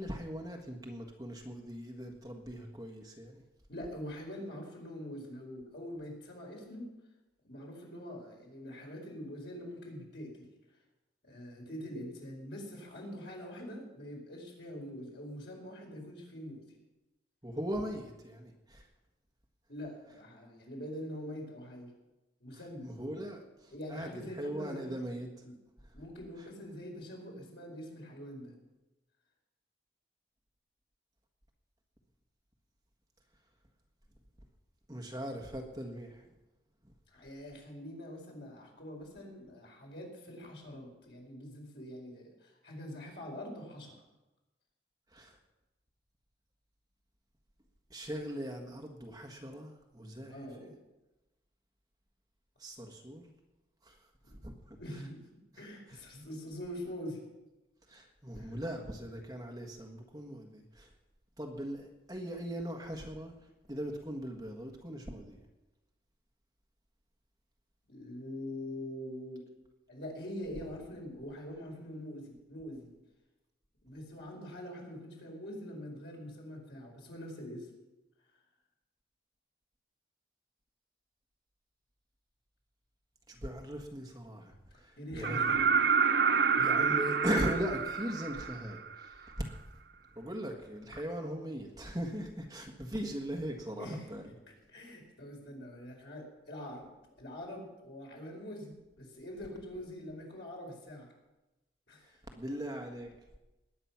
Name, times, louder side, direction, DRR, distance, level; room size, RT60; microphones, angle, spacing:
voice 1, 0.0-3.4 17.4-18.9 22.8-25.3 26.4-26.5 34.9-36.3 36.8-36.9 45.1-45.4 47.9-50.7 52.6-53.3 53.8-54.0 54.4-55.0 55.9-56.0 57.9-60.9 61.4-63.3 63.7-65.5 83.3-85.6 86.5-89.5 90.1-94.2 102.4-103.1, equal, 20° right, 2 dB, 1.6 m, -39 dB
voice 2, 3.7-6.9 7.4-10.5 11.2-16.6 19.7-21.9 22.4-22.9 23.7-24.8 25.4-25.5 25.9-28.5 37.1-44.0 50.3-50.7 54.8-55.2 55.5-57.2 58.4-58.5 67.9-69.4 69.9-72.9 73.8-77.7 85.0-85.7 93.8-94.1 94.7-96.9 97.2-101.1 101.9-102.2, equal, 70° left, -1 dB, 4.8 m, -44 dB
sound 1, 85.2-89.0 90.9-91.0, right 6 dB, 65° right, 0.7 m, -28 dB
20.5 x 8.9 x 5.9 m, 1.0 s
head